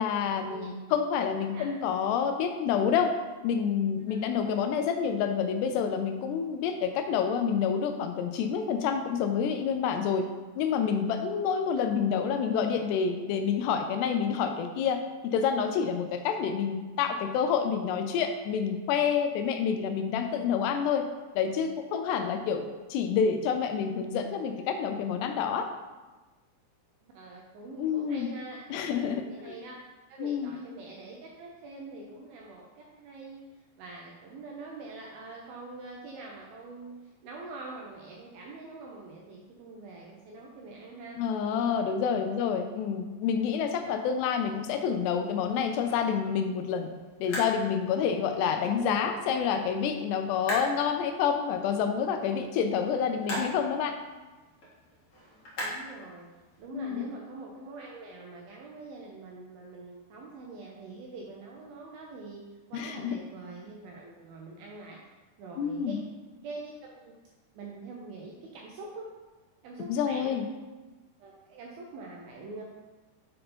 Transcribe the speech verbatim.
Là không phải là mình không có biết nấu đâu, mình mình đã nấu cái món này rất nhiều lần và đến bây giờ là mình cũng biết cái cách nấu và mình nấu được khoảng tầm chín mươi phần trăm cũng giống với vị nguyên bản rồi. Nhưng mà mình vẫn mỗi một lần mình nấu là mình gọi điện về để mình hỏi cái này, mình hỏi cái kia, thì thực ra nó chỉ là một cái cách để mình tạo cái cơ hội mình nói chuyện, mình khoe với mẹ mình là mình đang tự nấu ăn thôi. Đấy, chứ cũng không hẳn là, kiểu, chỉ để cho mẹ mình hướng dẫn cho mình cái cách nấu cái món ăn đó á. Ờ, cũng cũng hay Ừm. ha, cái cách này thì hay đó, cái việc gọi Ừm. cho mẹ để cách nấu thêm thì cũng là một cách hay. Và cũng nên nói mẹ là "Ờ, con, ơ, khi nào mà con nấu ngon mà mẹ con cảm thấy nấu ngon mà mẹ thì khi con về con sẽ nấu cho mẹ ăn ha." Ờ, đúng rồi, đúng rồi. Ừm, mình nghĩ là chắc là tương lai mình cũng sẽ thử nấu cái món này cho gia đình mình một lần, để gia đình mình có thể, gọi là, đánh giá xem là cái vị nó có ngon hay không và có giống với cả cái vị truyền thống của gia đình mình hay không đó bạn. Đúng rồi, đúng là nếu mà Ừm. có một cái món ăn nào mà gắn với gia đình mình mà mình sống xa nhà thì cái việc mình nấu cái món đó thì quá là tuyệt vời khi mà mình ngồi mình ăn lại. Rồi cái Ừm. cái, ưm, mình theo mình nghĩ cái cảm xúc á, cảm xúc Đúng của bạn nè, rồi. ờ, cái cảm xúc mà bạn, ờ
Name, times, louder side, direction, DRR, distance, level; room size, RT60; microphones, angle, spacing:
voice 1, 0.0-3.1 3.4-10.2 10.6-21.1 21.4-22.6 22.9-25.7 27.8-28.3 28.7-29.5 30.2-30.6 41.2-46.9 47.2-53.9 56.7-57.0 62.7-63.2 65.6-66.0 69.9-70.4, left 7 dB, 85° left, 6 dB, 2.5 m, -28 dB
voice 2, 27.1-29.8 30.1-33.4 33.8-36.9 37.2-41.2 41.8-42.4 43.8-44.0 55.6-56.3 56.6-62.4 62.7-65.0 65.4-66.0 66.4-67.1 67.5-69.1 69.6-70.4 71.2-72.6, right 3 dB, 80° right, -2 dB, 2.2 m, -44 dB
sound 1, 43.4-56.6, equal, 50° left, 1.5 m, -42 dB
6.6 x 5.3 x 4.3 m, 1.2 s
omnidirectional pair, 5.0 m